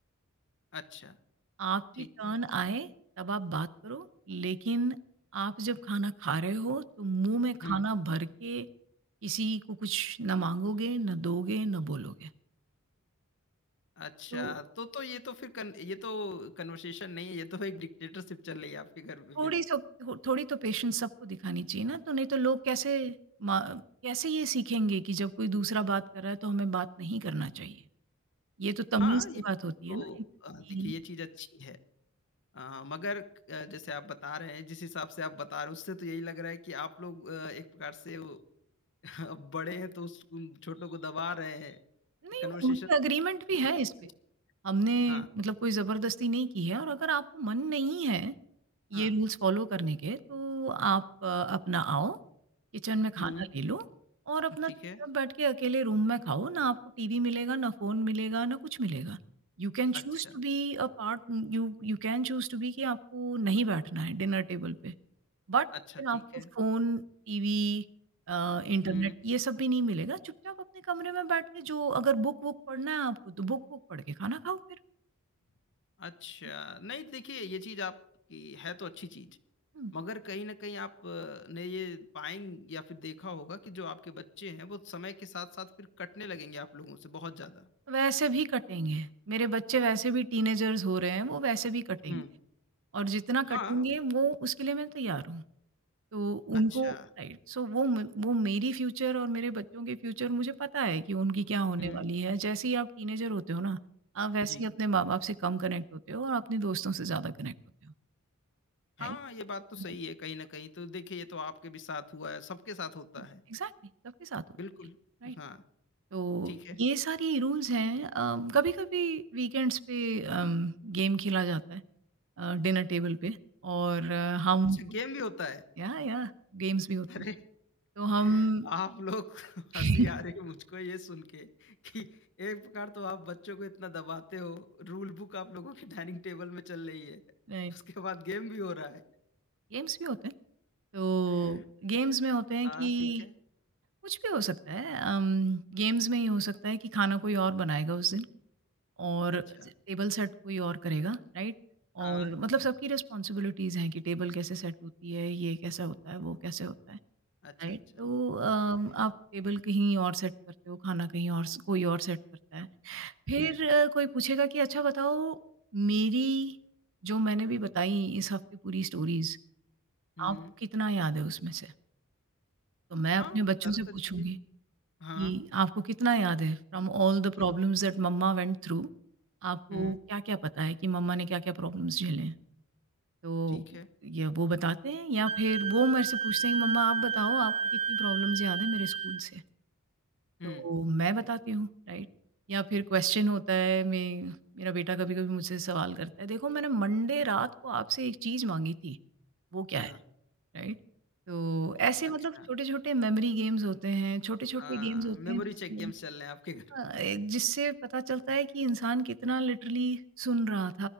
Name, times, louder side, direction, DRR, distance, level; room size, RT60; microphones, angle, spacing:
voice 1, 0.7-1.2 2.0-2.4 7.6-7.9 14.0-19.5 29.0-29.4 29.9-31.8 32.5-38.4 39.0-41.8 42.4-42.9 45.0-45.3 48.9-49.1 53.2-53.5 54.7-55.0 59.9-60.3 66.1-66.5 68.8-69.2 76.0-78.0 78.3-79.4 79.9-87.7 92.1-92.3 93.5-93.9 96.7-97.0 101.8-102.0 104.4-104.6 109.0-113.4 114.6-115.0 115.2-115.6 116.5-116.8 124.8-125.6 127.1-127.4 128.2-137.2 137.7-139.0 141.3-141.6 142.6-143.3 149.6-149.7 152.0-152.3 157.4-157.8 158.9-159.0 163.3-163.6 170.2-170.5 173.2-174.3 175.0-175.3 179.7-180.0 183.5-183.9 190.4-190.7 199.8-200.0 202.3-202.5 204.6-206.7, left 4 dB, 60° left, 12 dB, 1.2 m, -40 dB
voice 2, 1.6-2.9 3.2-5.0 5.3-8.7 9.2-12.3 14.3-14.5 19.4-27.8 28.6-30.0 30.7-30.9 42.2-43.9 44.6-48.3 48.9-52.2 52.7-53.8 54.3-54.7 55.0-59.2 59.6-64.9 65.5-65.7 66.0-67.8 68.3-70.6 70.9-74.6 79.7-79.9 87.9-92.2 92.9-95.4 96.1-103.8 104.1-107.5 107.8-107.9 109.0-109.2 113.5-113.7 114.2-114.4 115.2-115.3 116.1-121.8 122.4-123.4 123.6-124.8 125.8-127.1 128.0-128.7 129.7-130.1 137.5-137.7 139.7-140.3 140.9-143.2 144.0-148.3 149.0-151.6 151.9-157.0 157.6-160.3 160.7-162.2 162.5-165.4 165.7-166.6 167.0-169.4 170.2-171.7 172.9-174.4 175.2-178.9 179.4-182.3 183.2-183.6 184.0-189.4 190.4-192.1 192.5-199.0 199.5-199.9 200.5-200.8 201.3-205.4 205.7-205.9 206.7-210.9, right 4 dB, 65° right, 16 dB, 0.8 m, -30 dB
Wind instrument woodwind instrument, 185.3-189.2, right 6 dB, 30° right, 0.5 m, -31 dB
20.5 x 13.0 x 3.7 m, 0.74 s
head